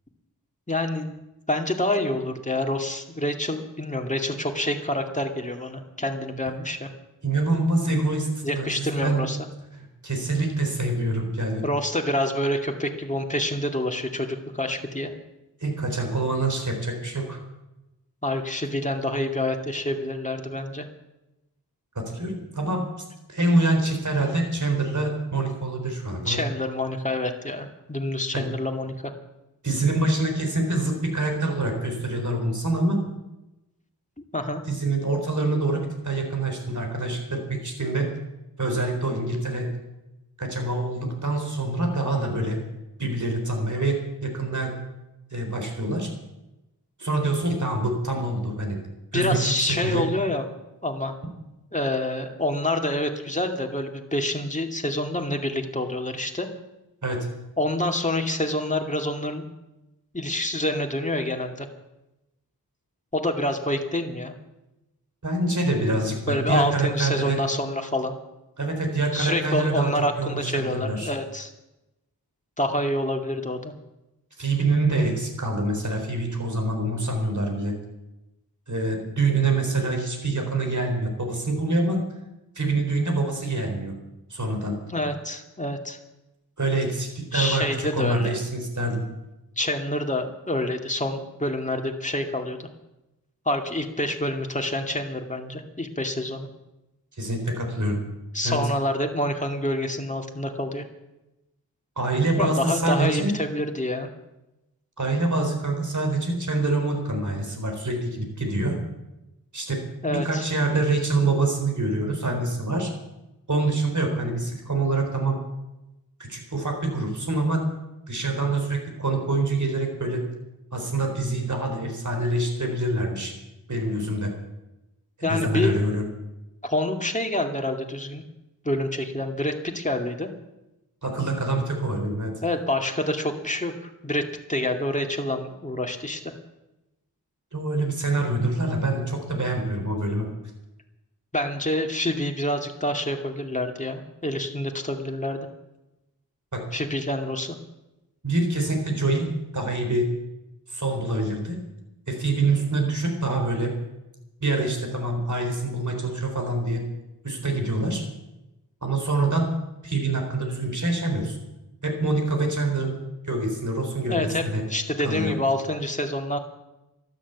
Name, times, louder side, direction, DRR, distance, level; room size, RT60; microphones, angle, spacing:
voice 1, 0.7-1.1 1.5-6.9 8.4-9.4 11.6-15.1 18.2-20.9 26.3-29.1 34.3-34.6 49.1-50.5 50.8-51.1 51.7-56.5 57.6-59.5 60.1-61.7 63.1-64.3 66.3-68.2 69.1-71.5 72.6-73.7 84.9-86.0 87.3-88.4 89.6-92.7 93.5-96.5 98.3-100.9 102.4-104.1 110.0-110.4 125.2-125.7 126.6-128.2 128.6-130.3 132.4-136.3 141.3-145.5 146.7-147.6 164.1-166.4, left 1 dB, 20° left, 4 dB, 2.3 m, -27 dB
voice 2, 7.2-8.3 8.5-9.2 9.7-11.6 15.6-17.4 22.0-22.9 23.3-26.4 28.3-28.5 29.6-33.0 34.7-38.1 38.6-39.7 40.4-42.6 43.0-44.8 45.3-46.1 47.0-48.8 49.1-50.1 57.0-57.3 65.2-67.4 68.6-69.9 70.2-71.1 74.4-77.7 78.7-82.0 82.6-83.9 84.3-84.8 86.6-89.0 97.2-98.0 98.4-98.6 102.0-103.3 105.0-108.8 109.5-109.8 110.1-112.9 113.5-115.4 116.2-117.6 118.1-120.2 120.7-123.3 123.7-124.3 125.2-126.1 131.0-132.3 137.5-140.3 146.5-146.6 148.2-150.1 150.7-151.6 152.1-153.8 154.4-156.8 157.2-158.0 158.8-159.5 159.8-161.4 161.8-163.0 163.2-164.6 165.0-165.4, right 2 dB, 50° right, 4 dB, 4.2 m, -25 dB
12.5 x 12.0 x 8.2 m, 0.95 s
cardioid pair, 45°, 38 cm